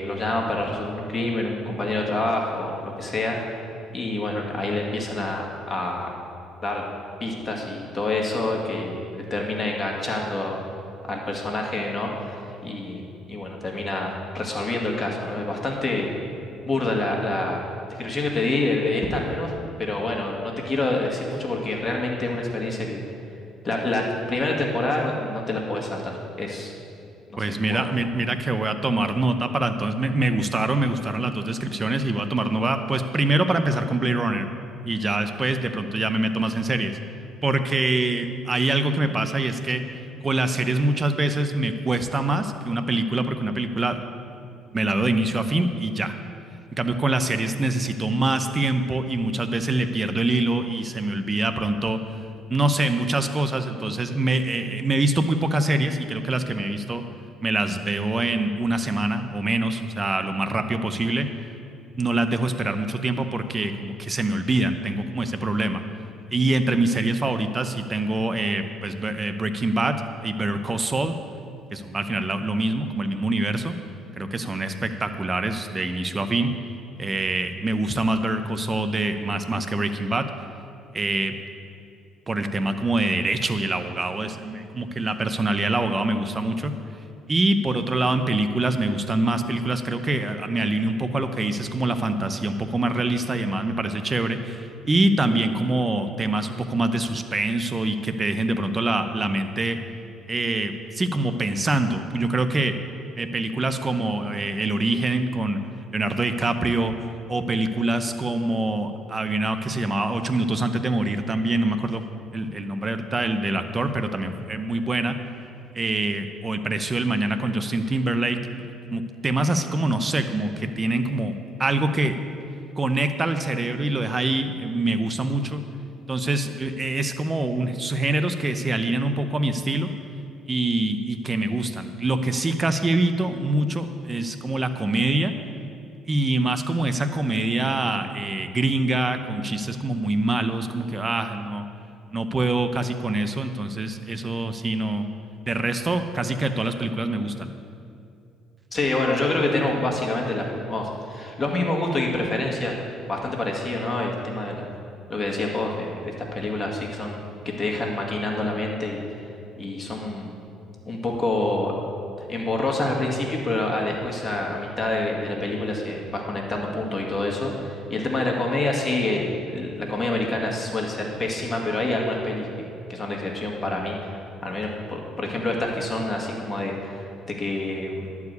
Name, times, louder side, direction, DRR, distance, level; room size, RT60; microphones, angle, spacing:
voice 1, 0.0-3.4 3.9-6.1 6.6-6.8 7.2-10.6 11.1-13.0 13.3-16.1 16.7-19.5 19.8-23.0 23.6-26.7 27.3-27.9 148.7-152.7 153.1-154.7 155.1-157.2 157.6-159.0 159.6-160.3 160.9-161.7 162.3-172.5 172.9-178.1, left 2 dB, 30° left, -1 dB, 2.0 m, -27 dB
voice 2, 27.4-34.5 34.9-37.0 37.4-39.8 40.2-44.0 44.7-46.1 46.7-52.0 52.5-57.0 57.4-61.3 62.0-65.8 66.3-69.9 70.2-71.1 71.7-73.7 74.2-76.5 77.0-80.3 80.9-81.3 82.3-86.7 87.3-99.8 100.3-102.7 103.2-105.6 105.9-106.9 107.3-112.0 112.3-115.2 115.7-121.3 121.6-122.2 122.8-125.6 126.1-129.9 130.5-135.3 136.1-141.7 142.1-145.1 145.5-147.5, right 2 dB, 25° right, 8 dB, 0.8 m, -25 dB
11.5 x 4.9 x 8.2 m, 2.5 s
supercardioid pair, 85°, 0 cm